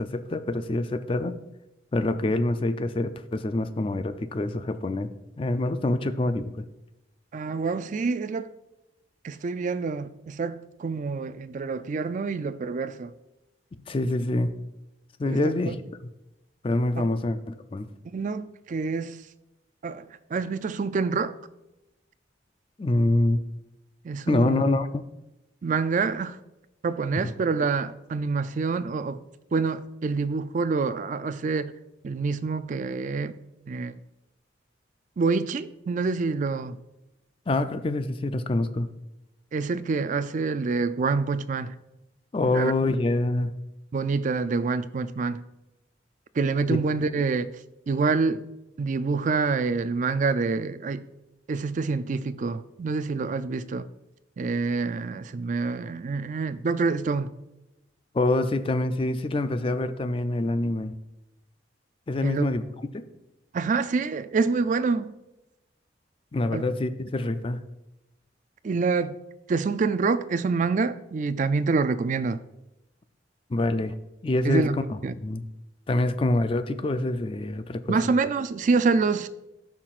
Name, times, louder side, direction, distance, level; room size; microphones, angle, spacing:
voice 1, 0.0-1.4 1.9-5.1 5.4-6.6 13.9-14.5 15.2-15.8 16.6-17.9 22.8-23.4 24.3-25.0 27.1-27.2 37.5-38.9 42.3-43.5 46.7-46.8 58.1-60.9 62.1-62.6 62.9-63.0 66.3-67.6 73.5-73.9 74.2-75.4 75.9-78.0, left 2 dB, 30° left, 0.4 m, -26 dB
voice 2, 7.3-8.5 9.2-13.1 15.3-15.8 17.0-17.1 18.1-19.2 19.8-21.3 24.0-24.6 25.6-26.4 26.8-29.2 29.5-31.7 32.0-33.4 33.7-34.0 35.2-36.8 39.5-41.7 42.4-42.7 43.9-45.4 46.4-47.5 47.9-48.4 48.8-51.0 51.5-53.9 54.4-57.3 62.2-62.4 63.5-65.1 66.5-66.7 68.6-69.2 69.5-72.4 74.4-74.7 75.0-75.1 77.9-79.3, right 4 dB, 45° right, 0.3 m, -26 dB
14.5 x 5.8 x 2.4 m
head